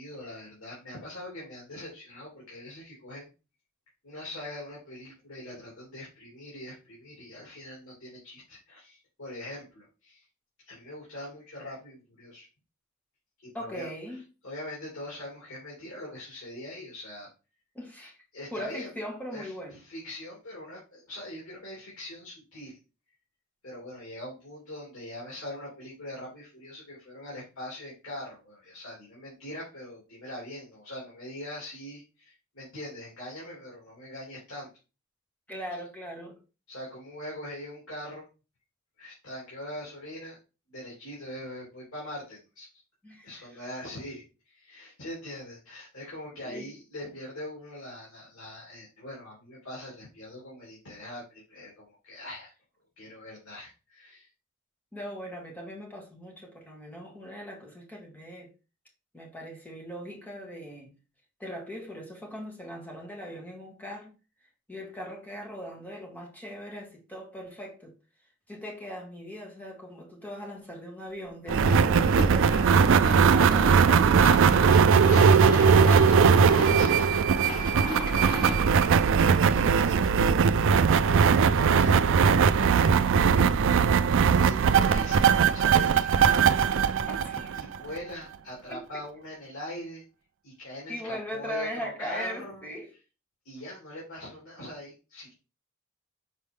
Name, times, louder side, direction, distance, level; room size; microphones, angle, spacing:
voice 1, 0.0-3.3 4.0-10.2 10.6-12.5 13.4-17.3 18.3-18.9 19.3-22.8 23.6-34.7 36.7-38.3 39.0-40.4 40.7-42.8 43.2-52.5 53.0-54.3 74.9-90.0 90.4-92.6 93.4-95.3, left 1 dB, 85° left, 3.1 m, -42 dB
voice 2, 13.5-14.2 17.7-18.2 18.5-19.8 35.5-36.4 43.0-43.7 46.4-46.7 54.9-58.5 59.1-60.9 61.4-64.1 64.7-67.9 68.5-72.5 73.1-74.3 87.1-87.5 88.7-88.8 90.9-92.9, equal, 10° left, 2.0 m, -40 dB
sound 1, 71.5-78.8, left 1 dB, 45° left, 2.3 m, -36 dB
sound 2, 71.5-88.0, right 6 dB, 65° right, 0.4 m, -20 dB
6.5 x 4.3 x 3.7 m
head